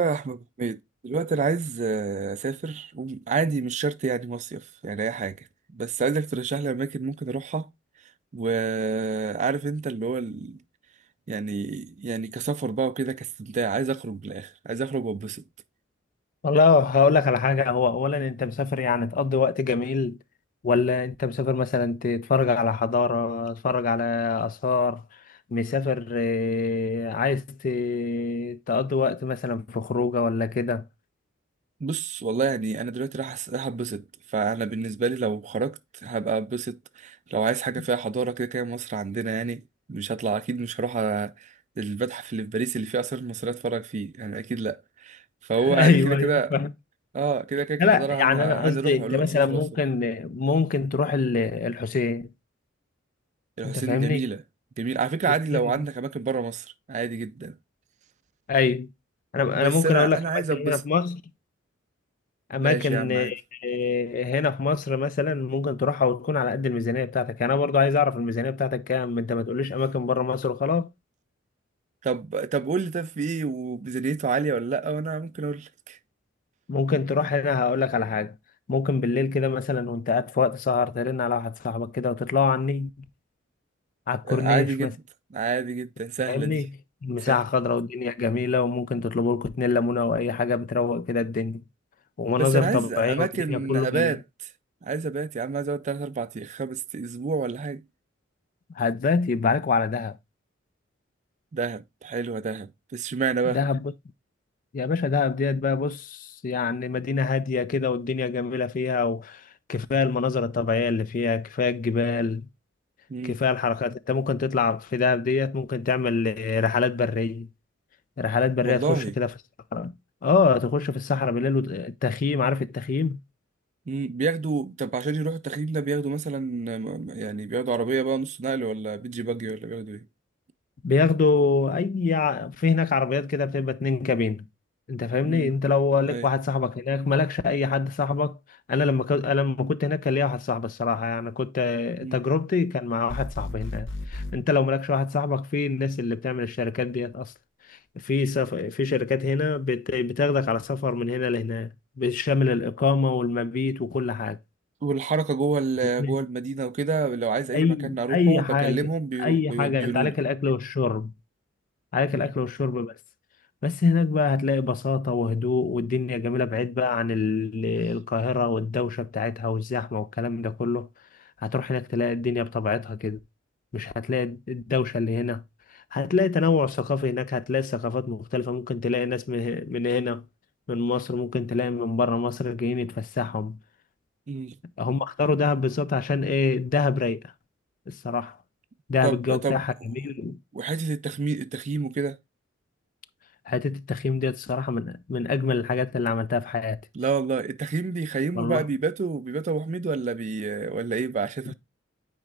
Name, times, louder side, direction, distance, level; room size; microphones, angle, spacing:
voice 1, 0.0-5.4 5.7-7.7 8.3-10.6 11.3-15.4 31.8-39.6 39.9-45.2 45.5-46.5 47.1-49.6 53.6-54.4 54.8-57.6 59.6-60.8 62.6-63.3 72.0-76.0 84.2-85.0 85.3-86.6 87.3-87.4 92.4-94.2 94.8-97.8 101.5-103.6 113.1-113.3 118.7-119.1 123.9-130.1 135.2-135.5 136.1-136.3 142.0-142.2 154.8-160.1 162.1-162.3 184.3-184.5 189.0-189.6 190.5-192.2 196.9-201.5, right 4 dB, 40° right, 0.4 m, -28 dB
voice 2, 16.4-20.2 20.6-25.0 25.5-30.8 45.7-46.7 47.8-52.3 53.6-54.3 55.3-55.8 58.5-58.9 59.3-60.2 60.5-61.2 62.5-70.9 76.7-78.4 78.7-82.9 84.1-84.9 86.3-86.7 87.0-91.6 92.2-94.2 98.8-100.2 103.4-103.9 104.7-109.4 109.7-112.5 113.2-117.5 118.2-119.3 119.7-119.9 120.2-123.2 130.8-134.4 134.9-138.4 138.7-147.3 147.7-147.8 148.0-151.7 152.0-154.4 156.0-156.2 157.5-158.9 159.2-161.1 161.9-162.9 163.6-170.9 171.4-173.2 173.7-175.4 175.9-180.2 180.7-183.6 184.8-187.2 187.9-188.4 188.9-190.4 193.5-196.8 198.3-198.6 201.5-201.6, left 5 dB, 45° left, 0.4 m, -25 dB
sound 1, 143.1-144.4, left 2 dB, 65° left, 0.8 m, -33 dB
9.0 x 4.3 x 2.4 m
head